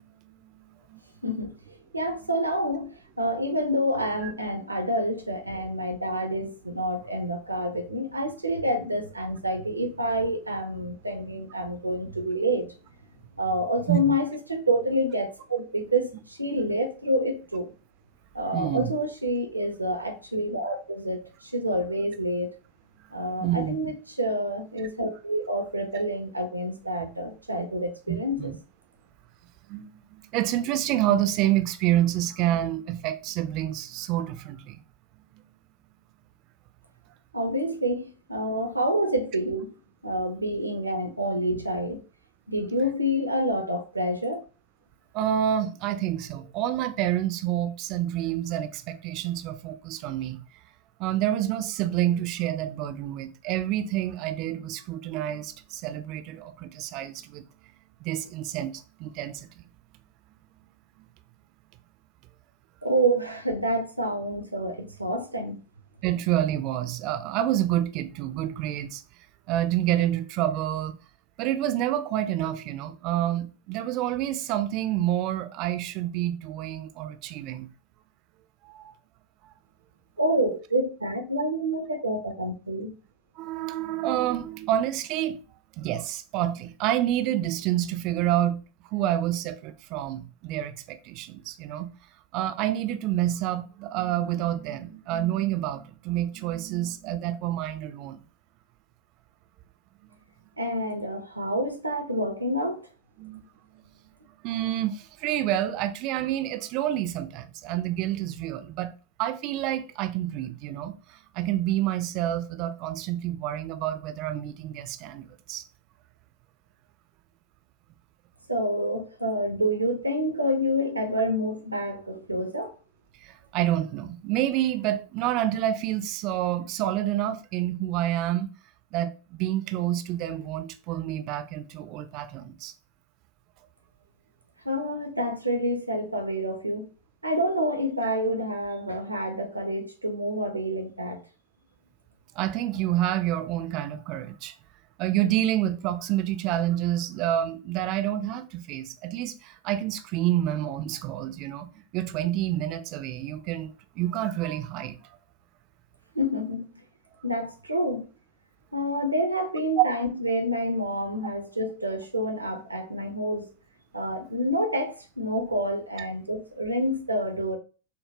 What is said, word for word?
Yeah, so now, uh, even though I am an adult and my dad is not in the car with me, I still get this anxiety if I am thinking I'm going to be late. Uh, also, my sister totally gets it because she lived through it too. Uh, Mm, also, she is uh, actually the opposite. She's always late. Uh, I think mm, which uh, is her way of rebelling against that uh, childhood experiences. It's interesting how the same experiences can affect siblings so differently. Obviously, uh, how was it for you, uh, being an only child? Did you feel a lot of pressure? Uh, I think so. All my parents' hopes and dreams and expectations were focused on me. Um, there was no sibling to share that burden with. Everything I did was scrutinized, celebrated, or criticized with this incent- intensity. Oh, that sounds uh, exhausting. It really was. Uh, I was a good kid too, good grades, uh, didn't get into trouble, but it was never quite enough, you know. Um, there was always something more I should be doing or achieving. Oh, is that why you moved across the country? Um, honestly, yes, partly. I needed distance to figure out who I was separate from their expectations, you know. Uh, I needed to mess up uh, without them, uh, knowing about it, to make choices uh, that were mine alone. And uh, how is that working out? Mm, pretty well. Actually, I mean, it's lonely sometimes and the guilt is real, but I feel like I can breathe, you know. I can be myself without constantly worrying about whether I'm meeting their standards. So, uh, do you think uh, you will ever move back closer? I don't know. Maybe, but not until I feel so solid enough in who I am that being close to them won't pull me back into old patterns. Uh, that's really self-aware of you. I don't know if I would have uh, had the courage to move away like that. I think you have your own kind of courage. Uh, you're dealing with proximity challenges um, that I don't have to face. At least I can screen my mom's calls. You know, you're twenty minutes away. You can you can't really hide. That's true. Uh, there have been times where my mom has just uh, shown up at my house. Uh, no text, no call, and just rings the door.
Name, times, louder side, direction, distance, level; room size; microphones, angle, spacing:
voice 1, 0.2-1.0 13.9-14.0 16.7-16.8 18.5-18.9 23.4-23.9 28.1-28.6 29.7-34.8 45.1-50.4 51.0-57.4 58.0-59.5 66.0-69.0 69.5-71.0 71.4-77.7 78.7-78.9 83.4-85.4 85.8-88.6 88.9-91.9 92.3-98.2 103.2-103.4 104.4-108.9 109.2-110.9 111.3-115.6 123.2-128.5 128.9-132.7 142.4-144.5 145.0-151.7 151.9-155.0, right 12 dB, 40° right, 0.4 m, -28 dB
voice 2, 1.9-12.8 13.4-17.7 18.3-22.5 23.1-28.5 37.3-39.7 40.0-42.0 42.5-44.4 62.8-65.6 80.2-82.9 100.6-102.9 118.5-122.8 134.6-136.9 137.2-141.2 156.1-156.8 157.2-158.1 158.7-163.5 163.9-167.6, equal, 85° right, 0.6 m, -28 dB
3.6 x 2.1 x 2.8 m
figure-of-eight pair, 90°, 0 cm